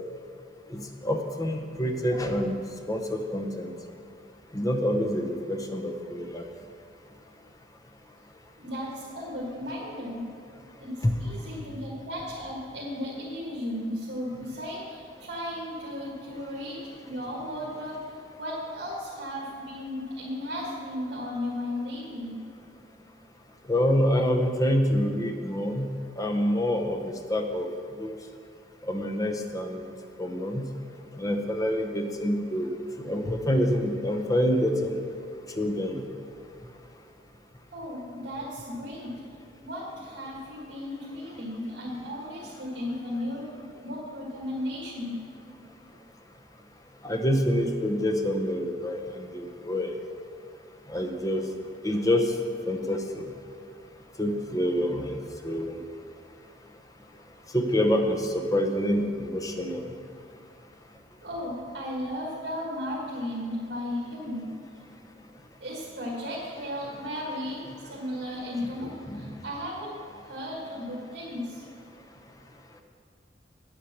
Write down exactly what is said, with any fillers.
It's often created and sponsored content. It's not always a reflection of real life. That's a good reminder. It's easy to get catch up in the illusion. So, beside trying to curate your wardrobe, what else have been has been on your mind lately? Well, I have been trying to read more. I'm more of a stack of books on my nightstand for months, and I'm finally getting through. I'm finally getting, I'm finally getting through them. Oh, that's great. What have you been reading? I'm always looking for new book recommendation. I just finished Project Hail by Andy Boy. I just, it's just fantastic. So clever and so, so clever and surprisingly emotional. Oh, I love the Martin by him. Is Project Hail Mary similar in tone? I haven't heard good things.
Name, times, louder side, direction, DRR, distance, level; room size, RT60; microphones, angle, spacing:
voice 1, 0.7-2.6 2.9-3.7 4.5-6.5 11.0-11.2 23.7-25.9 26.2-27.7 28.0-28.1 28.9-29.8 30.2-30.7 31.2-32.7 33.0-35.0 35.6-36.0 47.0-49.9 50.9-51.4 51.8-52.2 52.7-53.2 54.2-55.2 55.4-55.8 57.5-59.9 69.1-69.3, equal, 20° left, 4 dB, 0.8 m, -27 dB
voice 2, 8.6-10.3 10.8-22.5 37.7-39.3 39.6-43.5 43.8-45.2 61.2-64.6 65.6-71.6, left 1 dB, 70° right, -4 dB, 1.7 m, -35 dB
8.5 x 8.3 x 5.9 m, 2.3 s
head